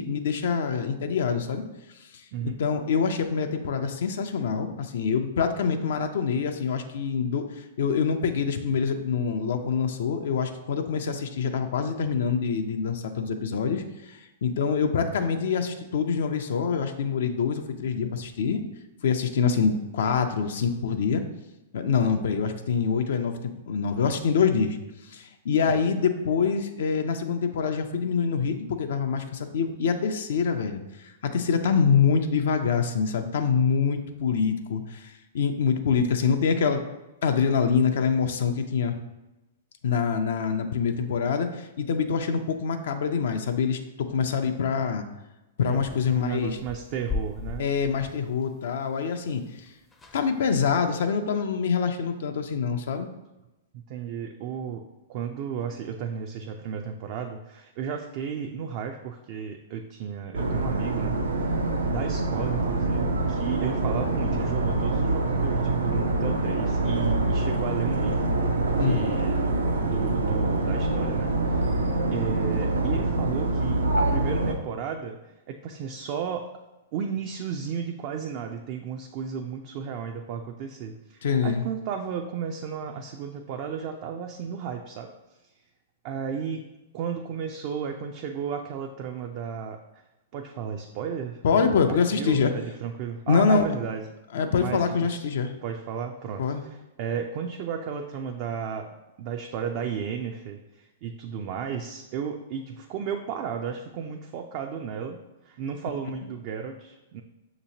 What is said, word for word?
me deixa entediado, sabe? Uhum. Então, eu achei a primeira temporada sensacional, assim, eu praticamente maratonei, assim, eu acho que do, eu, eu não peguei das primeiras, no, logo quando lançou, eu acho que quando eu comecei a assistir já estava quase terminando de, de lançar todos os episódios, então eu praticamente assisti todos de uma vez só, eu acho que demorei dois ou foi três dias para assistir, fui assistindo, assim, quatro ou cinco por dia, não, não, peraí, eu acho que tem oito ou nove, nove, eu assisti em dois dias. E aí, depois, é, na segunda temporada, já fui diminuindo o ritmo, porque tava mais cansativo. E a terceira, velho, a terceira tá muito devagar, assim, sabe? Tá muito político, e muito política, assim. Não tem aquela adrenalina, aquela emoção que tinha na, na, na primeira temporada. E também tô achando um pouco macabra demais, sabe? Eles tô começando a ir pra, pra umas coisas mais... Mais terror, né? É, mais terror e tal. Aí, assim, tá meio pesado, sabe? Não tá me relaxando tanto assim, não, sabe? Entendi. O... Quando assim, eu terminei de assistir a primeira temporada, eu já fiquei no hype, porque eu tinha, eu tenho um amigo, né, da escola, inclusive, que ele falava muito, ele jogou todos os jogos do tipo do um até o dez e, e chegou a ler um livro e, do, do, da história, né? E, e ele falou que a primeira temporada é tipo assim, só o iniciozinho de quase nada, e tem algumas coisas muito surreal ainda para acontecer. Sim. Aí quando tava começando a, a segunda temporada, eu já tava assim, no hype, sabe? Aí quando começou, aí quando chegou aquela trama da... Pode falar spoiler? Pode, pode, porque eu assisti já. É, tranquilo. Ah, não, não. É verdade. É, pode Mas, falar que eu já assisti já. Pode falar? Pronto. Pode. É, quando chegou aquela trama da, da história da Yennefer e tudo mais, eu e, tipo, ficou meio parado, acho que ficou muito focado nela. Não falou muito do Geralt,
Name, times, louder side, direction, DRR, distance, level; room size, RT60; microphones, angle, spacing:
voice 1, 0.0-1.6 2.1-18.6 19.0-21.2 21.7-24.8 25.0-36.8 37.2-38.9 39.8-45.1 45.6-46.6 47.6-49.7 50.1-53.1 68.8-69.2 81.2-81.6 91.4-92.5 93.3-93.6 94.3-95.5 96.4-96.6, left 6 dB, 70° left, 6 dB, 0.4 m, -25 dB
sound 1, 45.6-48.2 49.4-49.5 49.7-49.8 49.9-50.3 50.7-51.0, left 4 dB, 15° left, 0.5 m, -36 dB
voice 2, 46.1-47.7 53.7-54.8 55.1-61.5 61.8-68.3 68.8-69.4 69.8-71.7 72.1-76.5 76.9-85.1 86.0-86.6 86.9-89.8 90.3-94.0 94.5-95.2 95.6-105.2 105.4-107.2, right 7 dB, 50° right, 3 dB, 0.4 m, -34 dB
sound 2, 60.3-74.5, right 2 dB, 90° right, 0.6 m, -25 dB
6.2 x 2.9 x 2.8 m, 0.99 s
hypercardioid pair, 120°, 0 cm